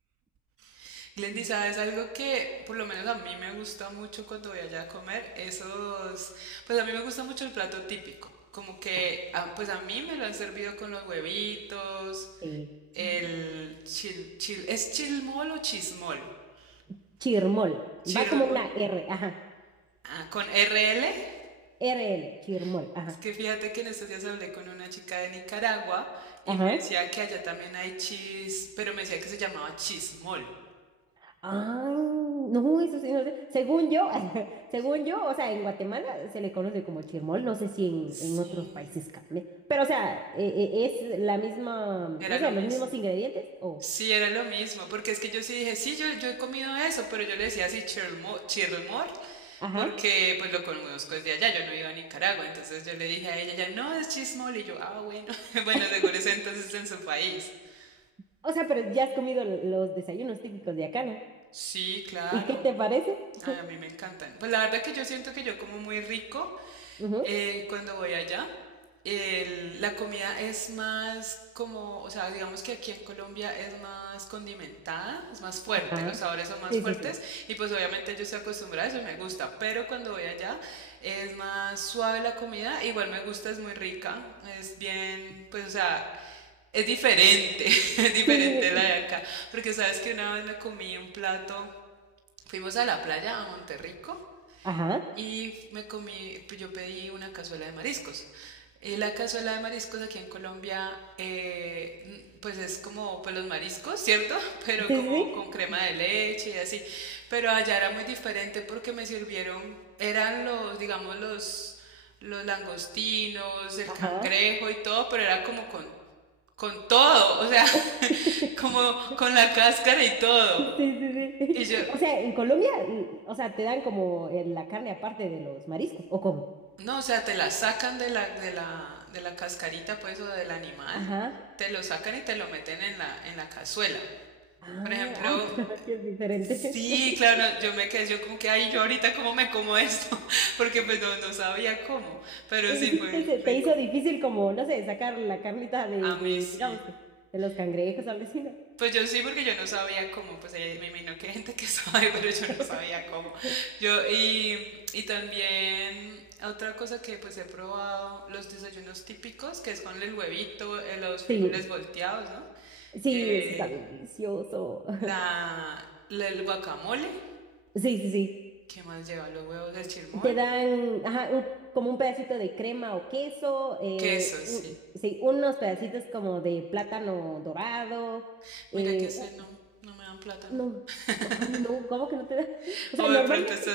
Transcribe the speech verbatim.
Glendy, ¿sabes algo que por lo menos a mí me gusta mucho cuando voy allá a comer? Esos, pues a mí me gusta mucho el plato típico, como que ah, pues a mí me lo han servido con los huevitos, Sí. el chil, chil, ¿es chilmol o chismol? Chirmol. Va como Chirmol. una R, ajá. Ah, ¿con R L? R L, chirmol, Es ajá. que fíjate que en estos días hablé con una chica de Nicaragua y me Ajá. decía que allá también hay chis, pero me decía que se llamaba chismol. Ah, no, eso sí, no sé. Según yo, según yo, o sea, en Guatemala se le conoce como chirmol, no sé si en, en otros países Sí, cambia. Pero, o sea, eh, eh, es la misma, no era sé, lo los mismos mismo. ingredientes, o. Sí, era lo mismo, porque es que yo sí dije, sí, yo, yo he comido eso, pero yo le decía así chirmo- chirmol, Ajá. porque pues lo conozco desde allá, yo no iba a Nicaragua, entonces yo le dije a ella, ya no, es chismol, y yo, ah, bueno, bueno, seguro es entonces en su país. O sea, pero ya has comido los desayunos típicos de acá, ¿no? Sí, ¿Y qué te claro. parece? Ay, a mí me encantan. Pues la verdad que yo siento que yo como muy rico Ujú. eh, cuando voy allá. El- la comida es más como, o sea, digamos que aquí en Colombia es más condimentada, es más fuerte, los Ajá. sabores son más Sí, sí, sí. fuertes y pues obviamente yo estoy acostumbrada a eso y me gusta, pero cuando voy allá es más suave la comida, igual me gusta, es muy rica, es bien, pues o sea, es diferente, es Sí, diferente la de sí, acá, porque sabes que una vez me comí un plato, fuimos a la playa, a Monterrico, Ajá. y me comí, pues yo pedí una cazuela de mariscos. Y la cazuela de mariscos aquí en Colombia, eh, pues es como pues los mariscos, ¿cierto? Pero Sí, como con sí. crema de leche y así. Pero allá era muy diferente porque me sirvieron, eran los, digamos, los, los langostinos, el Ajá. cangrejo y todo, pero era como con, con todo, o sea, como con la cáscara y Sí, todo. sí, Y yo, sí. O sea, en Colombia, mm, o sea, te dan como eh, la carne aparte de los mariscos, ¿o cómo? no, o sea, te la sacan de la, de la, de la cascarita, pues, o del animal, Ajá. te lo sacan y te lo meten en la, en la cazuela. Por Ah, ah, ejemplo, que es sí, diferente. claro, no, yo me quedé, yo como que, ay, yo ahorita cómo me como esto, porque pues no, no sabía cómo, pero sí fue Se te hizo rico. difícil como, no sé, sacar la carnita de, A mí de, digamos, sí. de los cangrejos, algo así, ¿no? Pues yo sí, porque yo no sabía cómo, pues eh, me imagino que hay gente que sabe, pero yo no sabía cómo. Yo, y, y también otra cosa que pues he probado, los desayunos típicos, que es con el huevito, eh, los frijoles Sí, volteados, ¿no? sí, eso está Eh, delicioso. la, la- el guacamole, Sí, sí, sí. ¿qué más lleva? Los huevos del Te chirmol, dan, ajá, un- como un pedacito de crema o queso, queso, eh, un- sí. sí, unos pedacitos como de plátano dorado. Mira que eh, ese no, no me dan plátano. No, ay, no, ¿cómo que no te da? O sea, O de pronto normalmente. esto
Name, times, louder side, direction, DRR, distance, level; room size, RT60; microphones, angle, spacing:
voice 1, 0.6-12.6 12.9-16.3 16.6-16.8 18.1-18.6 20.0-21.4 22.6-22.8 23.2-30.5 38.1-39.0 42.2-42.7 43.8-57.9 61.5-62.6 63.4-68.5 69.0-86.5 86.7-91.7 92.5-94.2 94.6-94.7 95.2-115.9 116.6-120.6 121.5-121.9 126.8-131.0 131.6-134.0 134.8-135.5 136.7-143.5 146.0-146.8 148.8-163.7 165.0-165.8 166.1-167.2 168.7-170.4 174.0-174.7 178.4-179.6 179.8-180.6 180.9-181.5 182.7-183.7, right 7 dB, 50° right, 5 dB, 3.1 m, -30 dB
voice 2, 17.2-17.8 18.1-19.4 21.8-23.2 26.5-26.8 31.2-39.4 39.7-43.8 49.6-49.9 55.7-55.9 58.4-61.2 62.3-63.2 63.5-63.6 67.0-67.3 75.9-76.1 76.7-77.1 88.3-88.6 94.6-95.0 104.9-105.4 113.9-114.3 120.6-126.4 130.9-131.3 134.6-137.1 142.7-146.8 147.3-148.5 153.2-153.6 161.3-161.6 162.9-165.1 167.7-168.4 170.1-178.2 178.7-179.3 180.5-180.8 181.4-183.7, right 3 dB, 15° right, 7 dB, 1.0 m, -29 dB
25.5 x 20.0 x 6.1 m, 1.3 s
cardioid pair, 165°, 30 cm